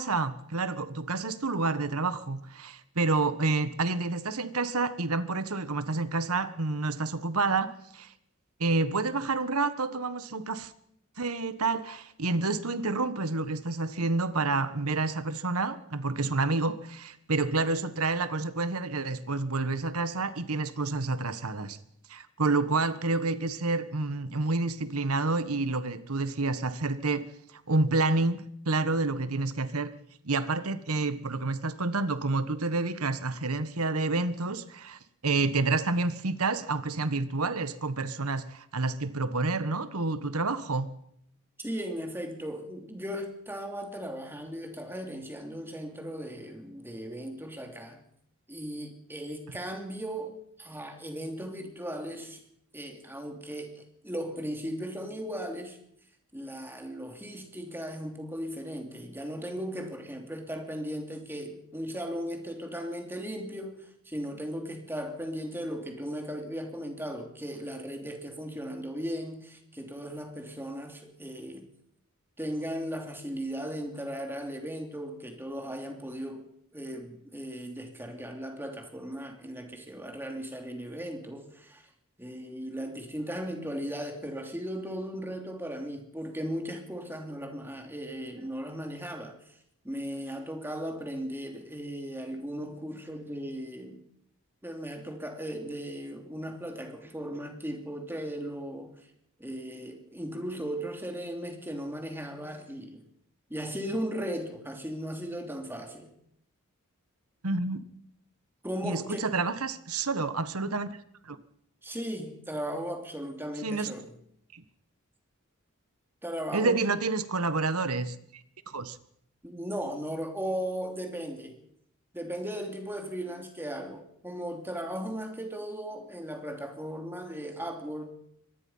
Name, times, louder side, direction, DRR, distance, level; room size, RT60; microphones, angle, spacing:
voice 1, 0.0-8.1 8.6-10.7 11.2-21.8 22.1-27.2 27.5-29.9 30.2-40.9 107.4-107.8 108.8-111.0 111.2-111.4 113.6-113.9 114.5-114.6 116.5-118.1 118.7-119.0, right 3 dB, 80° right, 13 dB, 1.4 m, -29 dB
voice 2, 41.6-48.0 48.5-52.4 52.7-55.8 56.3-71.7 72.4-76.5 76.7-81.9 82.2-89.4 89.8-94.0 94.6-98.9 99.4-103.0 103.5-106.1 108.6-109.3 111.8-114.1 116.2-116.8 119.4-121.6 122.1-128.1, equal, 10° right, 4 dB, 2.9 m, -37 dB
24.0 x 19.0 x 5.6 m, 0.71 s
head